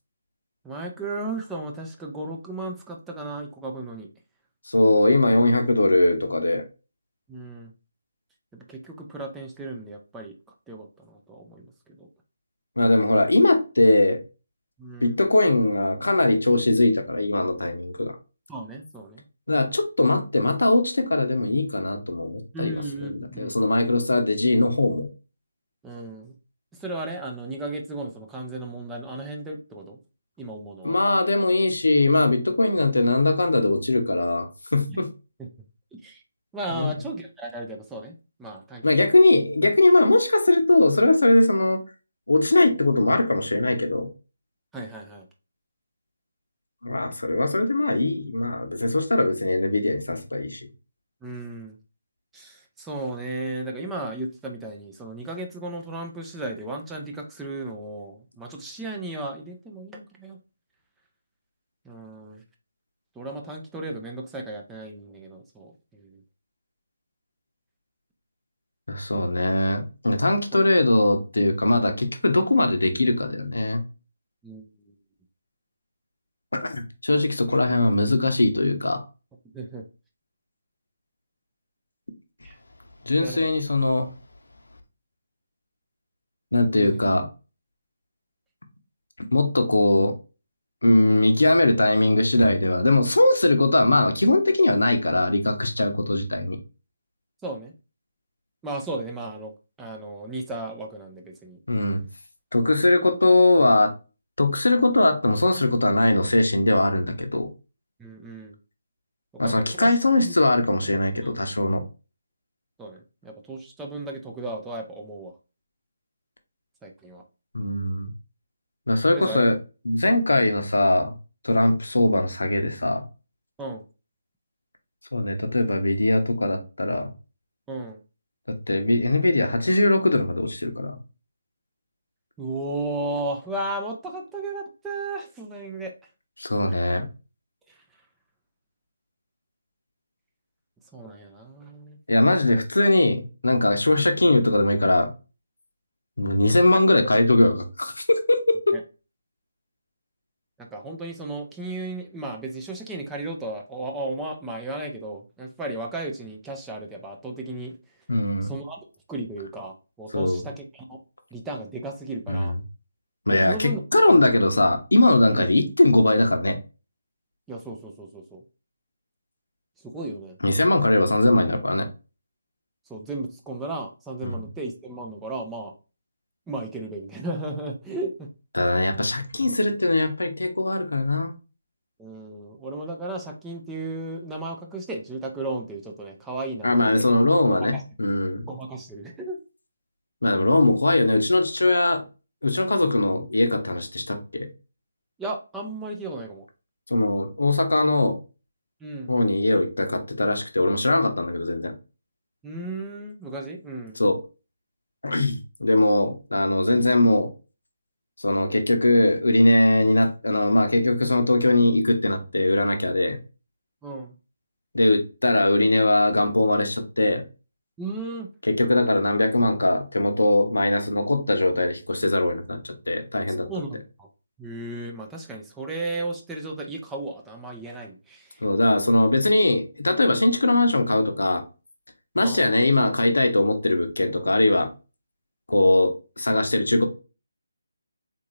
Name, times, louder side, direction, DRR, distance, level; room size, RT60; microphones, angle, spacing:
voice 1, 0.6-4.1 7.3-7.7 8.5-10.3 10.7-11.7 12.0-12.1 14.8-15.2 18.5-19.2 22.5-23.6 25.8-26.4 26.7-30.0 30.4-31.0 34.9-35.0 35.4-35.5 35.9-36.2 36.5-39.0 44.7-45.3 51.2-51.8 52.3-60.4 61.8-62.4 63.2-66.2 74.4-74.9 79.5-79.8 82.4-82.6 83.2-83.5 86.7-87.0 97.4-97.7 98.6-99.5 99.8-101.6 108.0-108.6 109.4-110.3 111.2-111.4 112.8-115.3 116.8-117.2 119.1-119.5 120.3-120.5 123.6-123.8 127.7-128.0 132.4-135.9 137.7-137.8 140.9-142.0 142.5-142.6 148.7-148.8 150.6-157.8 158.4-161.0 161.3-162.6 163.5-163.8 164.1-164.2 165.3-165.5 167.5-168.4 169.8-170.4 172.9-175.7 176.5-178.3 182.0-187.0 187.6-187.8 188.4-189.4 192.8-192.9 195.2-196.5 198.8-199.2 199.5-199.6 202.4-204.0 213.8-214.2 217.8-218.3 223.4-224.1 224.4-228.4 232.2-232.5, right 2 dB, 10° right, 0 dB, 0.5 m, -35 dB
voice 2, 4.7-6.6 12.8-14.2 15.0-18.1 19.5-25.1 30.8-35.1 36.7-36.9 38.8-41.8 42.3-44.1 46.8-50.6 68.9-73.8 76.6-79.0 83.1-84.1 86.5-87.3 89.3-90.1 90.8-96.6 101.7-102.0 102.5-103.9 104.4-107.5 109.4-111.8 117.5-118.1 118.9-119.5 119.9-121.1 121.4-123.0 125.1-127.1 128.5-131.0 136.4-137.1 142.1-145.1 146.2-148.4 158.1-158.5 160.1-160.4 162.3-162.5 163.3-166.6 170.4-171.9 174.2-174.4 178.6-181.4 186.6-188.4 190.2-192.0 192.4-194.5 196.9-198.2 199.1-201.7 204.0-204.2 205.0-207.3 208.2-213.2 214.7-217.2 218.5-223.5 228.4-231.4 232.1-234.7 235.5-236.8, left 2 dB, 75° left, 6 dB, 0.7 m, -20 dB
3.7 x 2.6 x 3.1 m, 0.31 s
figure-of-eight pair, 150°, 0 cm